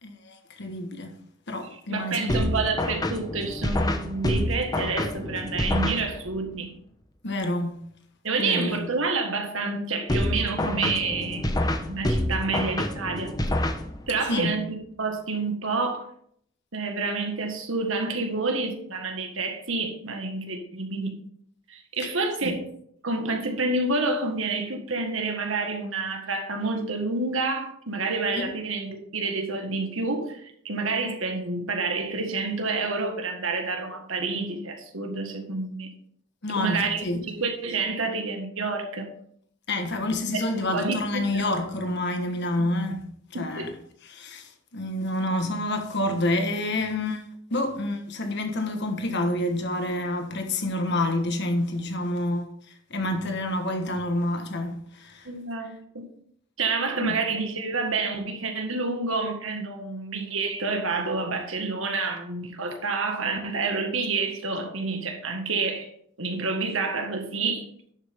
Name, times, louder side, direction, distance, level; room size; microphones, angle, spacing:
voice 1, 0.0-1.1 1.5-2.5 7.2-7.8 8.4-8.9 14.3-14.6 22.4-22.5 28.4-28.5 36.4-37.2 39.7-43.0 43.3-43.7 44.1-47.2 47.5-52.4 52.9-55.3 57.0-57.2, left 1 dB, 55° left, 1.4 m, -28 dB
voice 2, 1.9-6.7 8.2-13.4 14.1-14.6 15.0-16.1 16.7-21.1 21.7-22.6 23.0-35.9 36.5-39.1 40.3-41.5 43.3-43.7 55.2-55.7 55.9-56.1 56.6-65.9 66.2-67.7, right 3 dB, 70° right, 1.7 m, -28 dB
sound 1, 2.3-6.5 10.1-14.3, left 1 dB, 20° left, 0.9 m, -27 dB
11.0 x 8.0 x 3.6 m
head